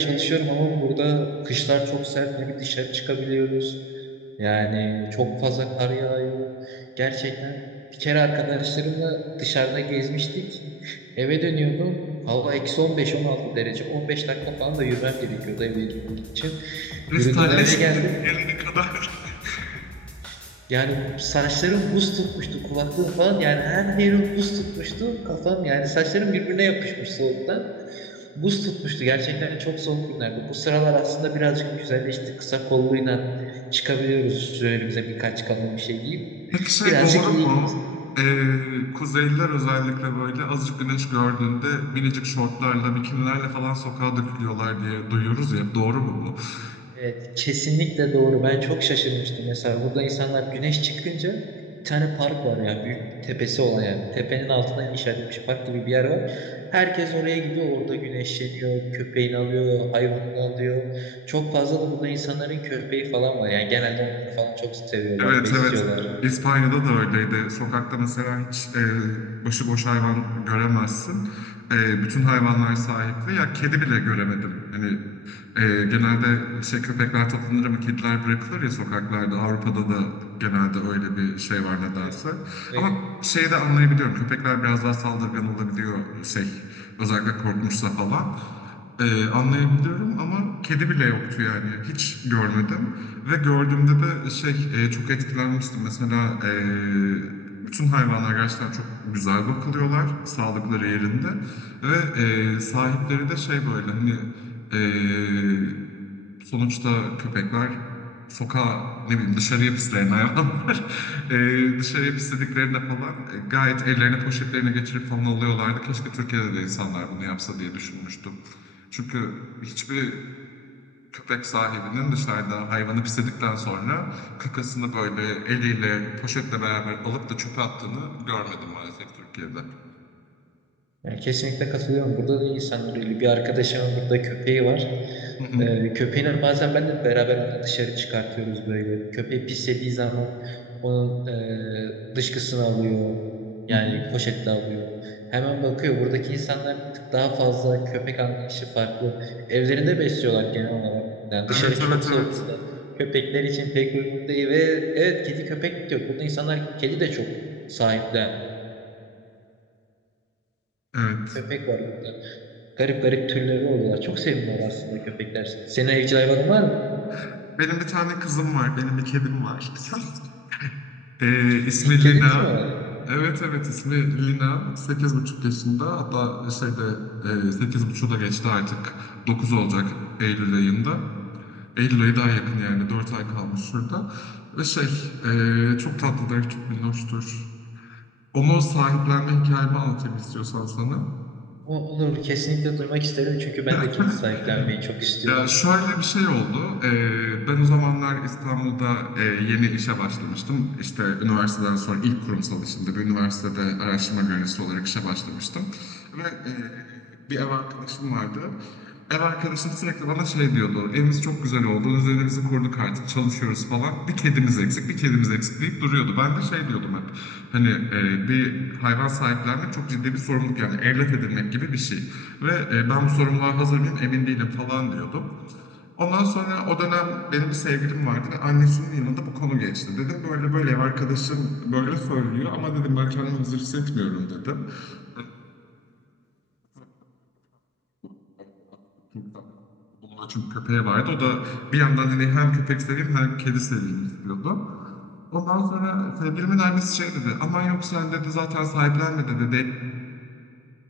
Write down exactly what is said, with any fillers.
Çalışıyorum ama burada kışlar çok sert, ne bir dışarı çıkabiliyoruz. Yani çok fazla kar yağıyor. Gerçekten bir kere arkadaşlarımla dışarıda gezmiştik. Eve dönüyordum. Hava eksi on beş on altı derece. on beş dakika falan da yürümem gerekiyordu eve gitmek için. Yürüdüm eve geldim. Yerine kadar. Yani saçlarım buz tutmuştu, kulaklığım falan, yani her yerim buz tutmuştu, kafam, yani saçlarım birbirine yapışmış soğuktan. Buz tutmuştu, gerçekten çok soğuk günlerdi. Bu sıralar aslında birazcık güzelleşti, kısa kolluyla çıkabiliyoruz, üzerimize birkaç kalın bir şey giyip. Peki şey Birazcık doğru iyi. mu? Ee, Kuzeyliler özellikle böyle azıcık güneş gördüğünde minicik şortlarla, bikinilerle falan sokağa dökülüyorlar diye duyuyoruz ya. Doğru mu bu? Evet, kesinlikle doğru. Ben çok şaşırmıştım. Mesela burada insanlar güneş çıkınca bir tane park var ya, büyük tepesi olan, yani tepenin altından inşa edilmiş park gibi bir yer var. Herkes oraya gidiyor, orada güneşleniyor, köpeğini alıyor, hayvanını alıyor. Çok fazla da burada insanların köpeği falan var. Yani genelde onları falan çok seviyorlar, Evet evet. besliyorlar. İspanya'da da öyleydi. Sokakta mesela hiç e, başıboş hayvan göremezsin. E, bütün hayvanlar sahipli. Ya kedi bile göremedim. Hani e, genelde şey köpekler toplanır ama kediler bırakılır ya sokaklarda. Avrupa'da da genelde öyle bir şey var nedense. Ama Ve şeyi de anlayabiliyorum. Köpekler biraz daha saldırgan olabiliyor şey. Özellikle korkmuşsa falan. Ee, anlayabiliyorum ama kedi bile yoktu yani hiç görmedim ve gördüğümde de şey e, çok etkilenmiştim mesela e, bütün hayvanlar gerçekten çok güzel bakılıyorlar sağlıkları yerinde ve e, sahipleri de şey böyle hani e, sonuçta köpekler sokağa ne bileyim dışarıya pisleyen hayvanlar e, dışarıya pislediklerinde falan e, gayet ellerine poşetlerine geçirip falan alıyorlardı. Keşke Türkiye'de de insanlar bunu yapsa diye düşünmüştüm. Çünkü hiçbir köpek sahibinin dışarıda hayvanı pisledikten sonra kakasını böyle eliyle poşetle beraber alıp da çöpe attığını görmedim maalesef Türkiye'de. Yani kesinlikle katılıyorum. Burada da insanlar öyle. Bir arkadaşımın burada köpeği var. Hı hı. Ee, köpeğini bazen ben de beraber onunla dışarı çıkartıyoruz böyle. Köpeği pislediği zaman onun e, dışkısını alıyor. Hı hı. Yani poşetle alıyor. Hemen bakıyor. Buradaki insanlar bir tık daha fazla köpek anlayışı farklı. Evlerinde besliyorlar genel olarak. Yani Evet dışarı çok evet evet. soğuksa köpekler için pek uygun değil ve evet, kedi köpek diyor. Burada insanlar kedi de çok sahipler. Evet. Köpek var burada. Garip garip türleri oluyorlar. Çok sevimliler aslında köpekler. Senin evcil hayvanın var mı? Benim bir tane kızım var, benim bir kedim var. Ee, ismi Kediniz mi Lina. var? Evet evet ismi Lina. Sekiz buçuk yaşında. Hatta şeyde e, sekiz buçuğu da geçti artık. Dokuz olacak Eylül ayında. Eylül ayı daha yakın yani. Dört ay kalmış şurada. Ve şey e, çok tatlıdır, çok minnoştur. Onu sahiplenme hikayemi anlatayım istiyorsan sana. O olur, kesinlikle duymak isterim çünkü ben de kedi sahiplenmeyi çok Ya istiyorum. şöyle bir şey oldu. Ee, ben o zamanlar İstanbul'da e, yeni işe başlamıştım. İşte üniversiteden sonra ilk kurumsal işimde bir üniversitede araştırma görevlisi olarak işe başlamıştım. Ve e, bir ev arkadaşım vardı. Ev arkadaşım sürekli bana şey diyordu. Evimiz çok güzel oldu, üzerimizi kurduk artık, çalışıyoruz falan. Bir kedimiz eksik, bir kedimiz eksik deyip duruyordu. Ben de şey diyordum hep. Hani e, bir hayvan sahiplenmek çok ciddi bir sorumluluk yani evlat edinmek gibi bir şey. Ve e, ben bu sorumluluğa hazır mıyım emin değilim falan diyordum. Ondan sonra o dönem benim bir sevgilim vardı ve annesinin yanında bu konu geçti. Dedim böyle böyle ev arkadaşım böyle söylüyor ama dedim ben kendimi hazır hissetmiyorum dedim. Bununla çünkü köpeği vardı. O da bir yandan hani hem köpek seveyim hem kedi seveyim istiyordu. Ondan sonra sevgilimin annesi şey dedi. Aman yok sen dedi zaten sahiplenme dedi.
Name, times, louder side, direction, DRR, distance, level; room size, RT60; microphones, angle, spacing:
voice 1, 0.0-4.1 4.4-7.6 8.0-18.1 20.2-20.4 20.7-36.2 36.6-37.7 46.9-51.4 51.8-53.0 53.2-66.0 82.0-82.2 82.7-82.9 131.0-143.2 143.7-146.8 147.1-151.0 151.3-152.6 153.0-157.3 157.7-158.3 161.5-162.4 162.8-166.8 172.0-172.6 191.7-193.9 194.2-195.5, right 3 dB, 50° right, 8 dB, 0.4 m, -24 dB
sound 1, 14.4-25.1, equal, 5° left, 0.6 m, -40 dB
voice 2, 17.1-19.9 36.5-37.7 38.2-46.8 65.2-65.8 66.2-97.3 97.6-104.3 104.7-105.8 106.5-107.8 108.3-118.6 118.9-120.2 121.1-129.6 135.4-135.7 143.7-144.1 151.5-152.3 160.9-161.4 167.1-170.1 170.5-170.7 171.2-172.5 173.1-181.1 181.5-187.4 187.8-188.0 188.3-191.1 193.7-194.8 195.3-207.0 207.3-225.3 226.0-235.3 236.8-236.9 239.1-239.4 240.0-245.0 245.3-249.6, left 4 dB, 50° left, 11 dB, 0.3 m, -23 dB
6.4 x 6.1 x 7.1 m, 2.5 s
head